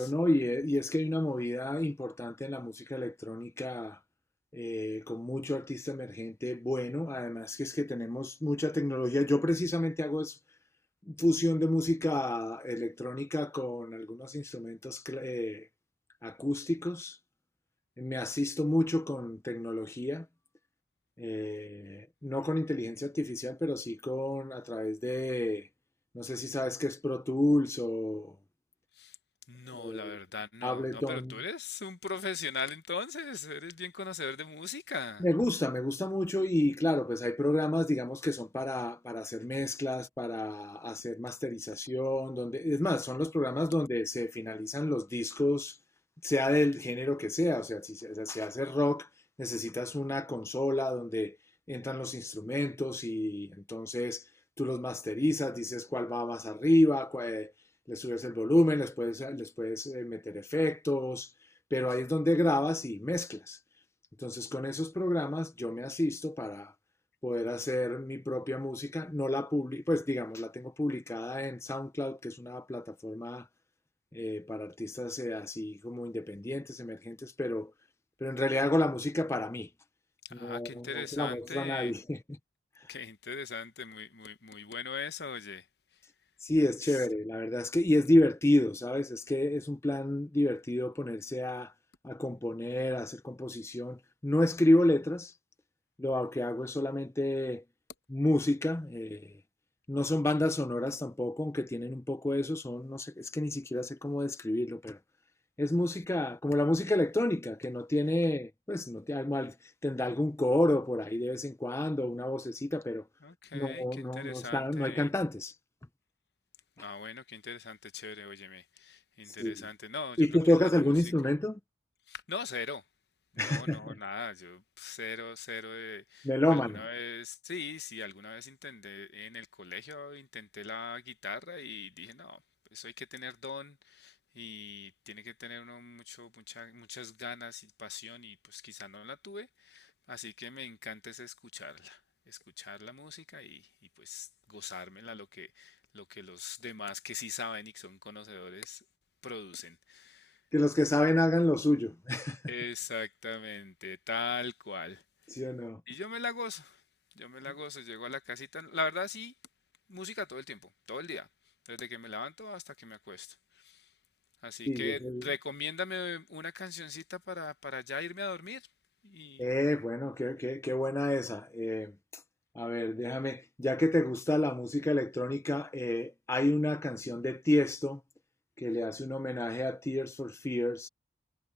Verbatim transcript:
No, y, y es que hay una movida importante en la música electrónica eh, con mucho artista emergente bueno, además que es que tenemos mucha tecnología. Yo precisamente hago es fusión de música electrónica con algunos instrumentos eh, acústicos, me asisto mucho con tecnología, eh, no con inteligencia artificial, pero sí con a través de, no sé si sabes qué es Pro Tools o... No, la verdad no, no, pero tú eres un profesional entonces, eres bien conocedor de música. Me gusta, me gusta mucho y claro, pues hay programas, digamos, que son para, para hacer mezclas, para hacer masterización, donde, es más, son los programas donde se finalizan los discos, sea del género que sea, o sea, si se, o sea, si hace rock, necesitas una consola donde entran los instrumentos y entonces tú los masterizas, dices cuál va más arriba, cuál... les subes el volumen, les puedes, les puedes meter efectos, pero ahí es donde grabas y mezclas. Entonces con esos programas yo me asisto para poder hacer mi propia música, no la publico, pues digamos, la tengo publicada en SoundCloud, que es una plataforma eh, para artistas eh, así como independientes, emergentes, pero, pero en realidad hago la música para mí. Ah, no, qué interesante. No se la muestro a nadie. Qué interesante, muy, muy, muy bueno eso, oye. Sí, es chévere, la verdad es que, y es divertido, ¿sabes? Es que es un plan divertido ponerse a, a componer, a hacer composición. No escribo letras, lo que hago es solamente música, eh, no son bandas sonoras tampoco, aunque tienen un poco eso, son, no sé, es que ni siquiera sé cómo describirlo, pero es música, como la música electrónica, que no tiene, pues, no tiene, tendrá algún coro por ahí de vez en cuando, una vocecita, pero okay, no, no, no, está, no hay cantantes. Ah, bueno, qué interesante, chévere, óyeme, interesante. Sí. No, ¿y tú tocas algún música. instrumento? No, cero. No, no, nada, yo cero, cero de... Melómano. Alguna vez, sí, sí, alguna vez intenté, en el colegio intenté la guitarra y dije, no, eso hay que tener don y tiene que tener uno mucho, mucha, muchas ganas y pasión y pues quizá no la tuve, así que me encanta es escucharla, escuchar la música y, y pues gozármela lo que... lo que los demás que sí saben y son conocedores producen. Que los que saben hagan lo suyo. Exactamente, tal cual. ¿Sí o no? Y yo me la gozo, yo me la gozo, llego a la casita, la verdad sí, música todo el tiempo, todo el día, desde que me levanto hasta que me acuesto. Así sí, que el... recomiéndame una cancioncita para, para ya irme a dormir. Y... Eh, bueno, qué, qué, qué buena esa. Eh... A ver, déjame, ya que te gusta la música electrónica, eh, hay una canción de Tiesto que le hace un homenaje a Tears for Fears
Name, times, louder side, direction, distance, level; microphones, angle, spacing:
voice 1, 0.0-4.0 4.5-10.4 11.1-15.7 16.2-17.2 18.0-20.3 21.2-25.7 26.1-28.4 29.7-30.2 30.6-31.3 35.2-45.8 46.2-49.1 49.4-51.4 51.7-54.3 54.6-57.5 57.9-61.3 61.7-63.6 64.2-66.7 67.2-73.5 74.1-77.7 78.2-79.7 80.3-82.4 82.8-82.9 86.4-91.7 92.0-95.3 96.0-97.6 98.1-99.4 99.9-105.0 105.6-113.1 113.5-115.6 119.2-119.7 120.2-121.6 123.4-124.0 126.2-126.8 150.5-152.4 155.3-155.8 164.7-165.3 169.4-172.2 172.5-178.0 178.6-180.9, left 1 dB, 15° left, 0.4 m, -30 dB
voice 2, 29.5-35.2 80.2-81.9 82.9-85.7 86.8-87.0 113.2-115.1 116.8-120.3 120.6-120.7 122.1-122.8 123.3-132.4 132.7-142.0 142.3-143.7 144.0-148.8 149.2-150.4 152.5-155.0 155.9-156.8 157.2-159.3 159.9-160.6 160.9-161.3 161.7-163.9 164.4-168.7 169.0-169.5, left 5 dB, 60° left, 1.0 m, -40 dB
head